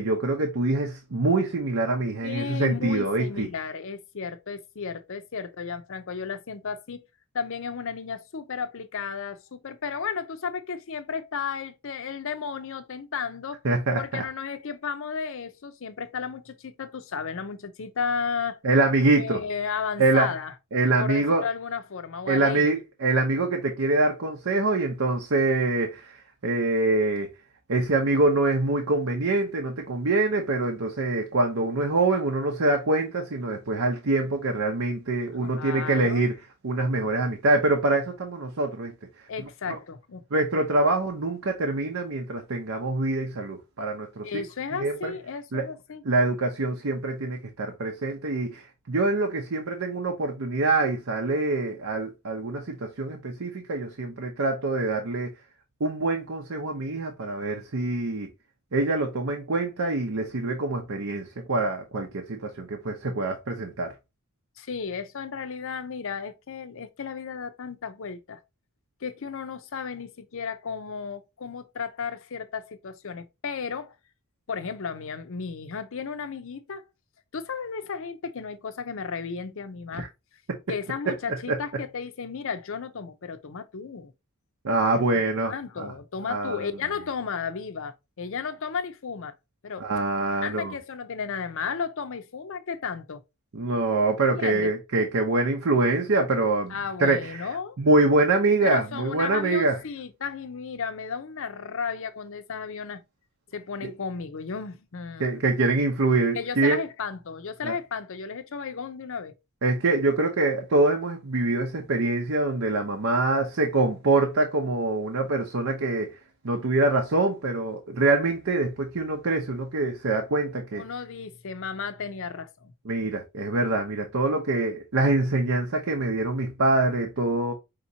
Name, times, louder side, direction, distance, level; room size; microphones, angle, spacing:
voice 1, 0.0-3.5 13.6-14.2 18.6-19.4 20.0-20.3 20.7-21.4 22.3-26.1 26.4-27.3 27.7-36.3 36.6-38.9 40.3-44.4 44.8-45.1 45.5-45.6 46.0-55.3 55.8-58.3 58.7-63.9 80.0-80.1 81.5-81.6 84.6-85.9 86.3-86.7 89.8-90.7 93.5-97.5 97.8-99.8 105.2-106.8 107.6-107.7 109.6-116.1 116.4-120.8 122.9-127.5, right 2 dB, 65° right, 0.7 m, -25 dB
voice 2, 2.2-7.0 7.3-13.6 13.9-18.6 19.2-20.5 21.0-22.7 35.4-36.2 39.3-40.2 44.2-46.0 64.6-68.4 69.0-73.9 74.5-76.8 77.3-80.1 80.7-84.1 84.9-85.0 85.4-89.3 89.6-89.9 90.4-93.2 94.3-94.7 96.7-97.8 98.6-103.0 103.5-105.4 106.3-109.3 120.7-122.7, left 6 dB, 60° left, 0.6 m, -33 dB
5.2 x 2.9 x 2.7 m
head